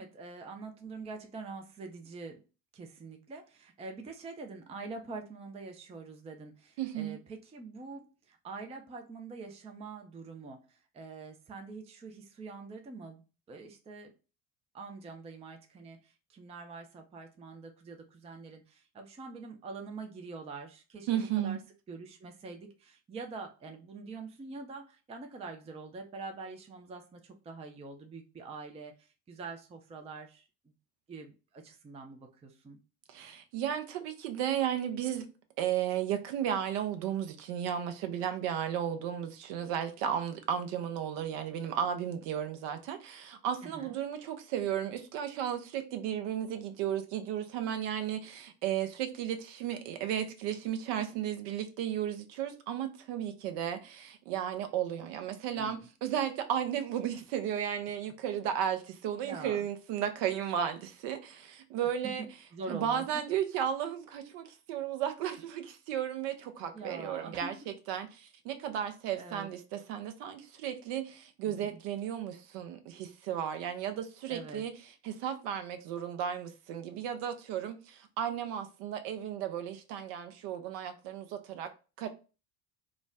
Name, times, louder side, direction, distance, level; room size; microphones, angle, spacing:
voice 1, 0.0-2.4 2.7-14.1 14.7-21.6 21.9-30.5 31.1-32.8 43.6-43.9 55.6-55.9 59.2-59.6 62.5-63.0 66.7-67.5 69.1-69.5 71.5-71.8 74.3-74.6, right 4 dB, 15° right, 0.4 m, -45 dB
voice 2, 6.8-7.2 21.1-21.6 33.1-35.3 35.6-62.3 62.7-67.5 67.9-74.7 75.0-81.7 82.0-82.1, right 9 dB, 60° right, 0.7 m, -34 dB
2.4 x 2.0 x 3.2 m
hypercardioid pair, 60°, 48 cm